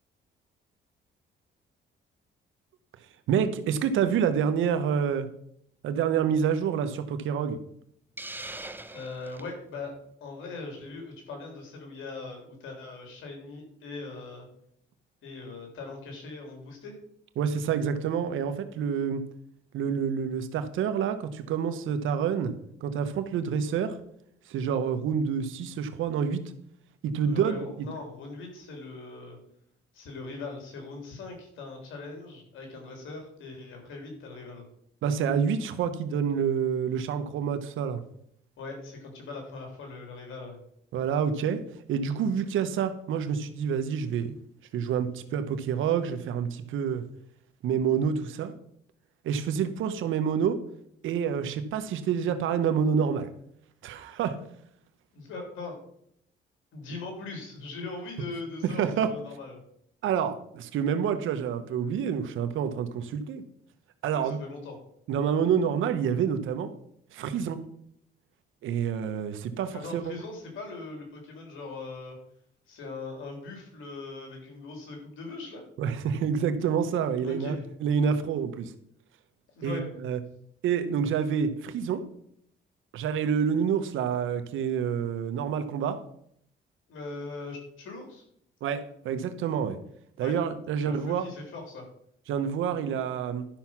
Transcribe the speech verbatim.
Mec, est-ce que t'as vu la dernière, euh, la dernière mise à jour là sur Pokérog? Euh, ouais, bah en vrai, euh, je l'ai vu. Tu parles bien de celle où il y a où t'as euh, Shiny et euh, et euh, Talent caché en boosté. Ouais, c'est ça exactement. Et en fait, le, le, le, le- le starter là, quand tu commences ta run, quand tu affrontes le dresseur, c'est genre euh, round six, je crois, non huit, il te Euh, ouais, donne. ro- il te- non, Round huit c'est le c'est le rival. C'est Round cinq, t'as un challenge avec un dresseur et après huit t'as le rival. Bah, c'est à huit, je crois, qu'il donne le, le charme chroma, tout ça là. Ouais, c'est quand tu bats la première fois le, le rival. Ouais. Voilà, ok. Et du coup, vu qu'il y a ça, moi je me suis dit, vas-y, je vais, je vais jouer un petit peu à Pokérog, je vais faire un petit peu euh, mes monos, tout ça. Et je faisais le point sur mes monos, et euh, je sais pas si je t'ai déjà parlé de ma mono normale. Enfin, enfin, dis-moi en plus. J'ai envie de, de savoir cette mono normale. Alors, parce que même moi, tu vois, j'avais un peu oublié, donc je suis un peu en train de consulter. Oui, ça Alors, fait longtemps. dans ma mono normale, il y avait notamment Frison. Et euh, c'est pas Attends, forcément. Frison, c'est pas le, le Pokémon genre euh, c'est un, un buffle euh, avec une grosse coupe de vache là? Ouais, c'est exactement ça. Ouais. Il a une, a- Ok. il a une afro en plus. Et, Ouais. euh, et donc j'avais Frison, j'avais le, le nounours là, euh, qui est euh, normal combat. Euh, Chelours? Ouais, ouais, exactement. Ouais. Ouais, D'ailleurs, là, je viens de le, le fils est voir, fort ça. je viens de voir, il a,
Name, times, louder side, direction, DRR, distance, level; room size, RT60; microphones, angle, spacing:
voice 1, 3.3-5.3 5.8-7.6 17.4-19.2 19.7-22.5 22.8-24.0 24.5-26.4 27.0-27.9 35.0-38.0 40.9-44.3 44.7-47.0 47.6-48.5 49.2-50.6 51.0-53.3 53.8-54.4 58.6-59.1 60.0-63.4 64.0-64.4 65.1-66.7 67.1-67.7 68.6-70.2 75.8-78.7 79.6-80.2 80.6-82.1 82.9-86.0 88.6-89.8 90.2-91.3 92.3-93.5, right 7 dB, 80° right, 10 dB, 1.0 m, -28 dB
Hiss, 8.2-9.5, right 2 dB, 10° right, 0.8 m, -41 dB
voice 2, 8.9-9.9 10.2-14.5 15.2-16.9 27.2-29.4 29.9-34.6 38.6-40.6 55.1-55.8 56.7-59.6 64.1-64.8 69.7-72.2 72.7-75.6 77.2-77.6 79.6-79.9 86.9-88.2 90.2-90.4 90.8-91.8, left 3 dB, 85° left, 2 dB, 3.6 m, -40 dB
12.0 x 5.9 x 5.9 m, 0.70 s
cardioid pair, 90°, 20 cm